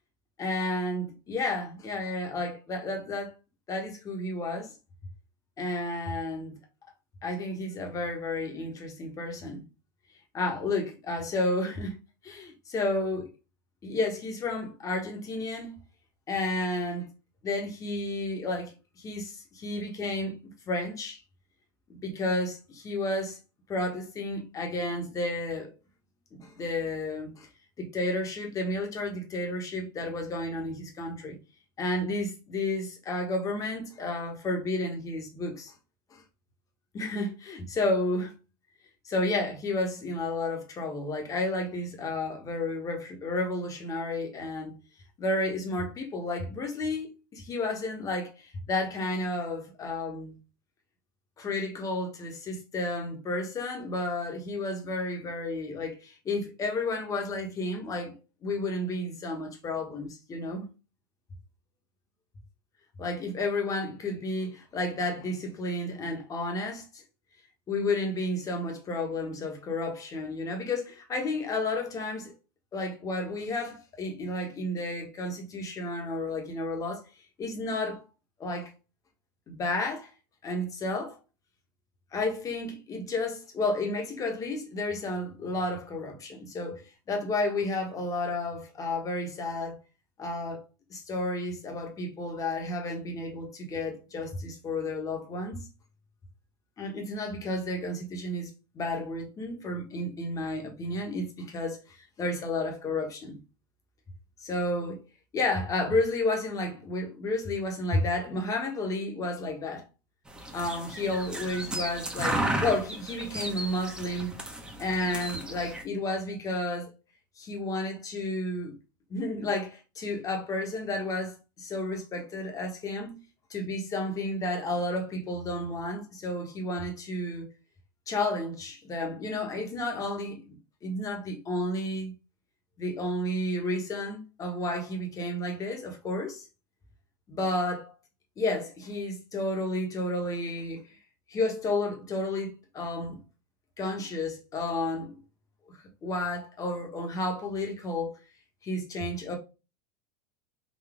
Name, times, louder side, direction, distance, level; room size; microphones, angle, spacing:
voice 1, 0.4-3.3 3.7-4.7 5.6-6.6 7.2-9.6 10.3-12.0 12.2-13.3 13.8-15.8 16.3-17.1 17.4-20.4 20.7-21.2 21.9-23.4 23.7-25.7 26.3-27.5 27.8-31.4 31.8-35.7 36.1-36.2 36.9-38.3 39.0-44.8 45.2-50.4 51.4-60.7 63.0-67.0 67.7-72.3 72.7-77.0 77.4-78.0 78.4-78.7 79.5-80.1 80.4-81.2 82.1-89.8 90.2-90.6 90.9-95.7 96.8-103.4 104.4-105.0 105.3-109.8 110.5-114.3 114.8-116.9 117.4-118.8 119.1-123.2 123.5-127.5 128.1-132.1 132.8-136.5 137.3-137.9 138.4-140.9 141.3-143.2 143.8-145.2 145.7-148.2 148.6-149.4, left 2 dB, 30° left, 1.3 m, -32 dB
sound 1, 110.3-115.8, right 1 dB, 10° right, 1.0 m, -34 dB
4.0 x 2.8 x 3.6 m
supercardioid pair, 115°, 11 cm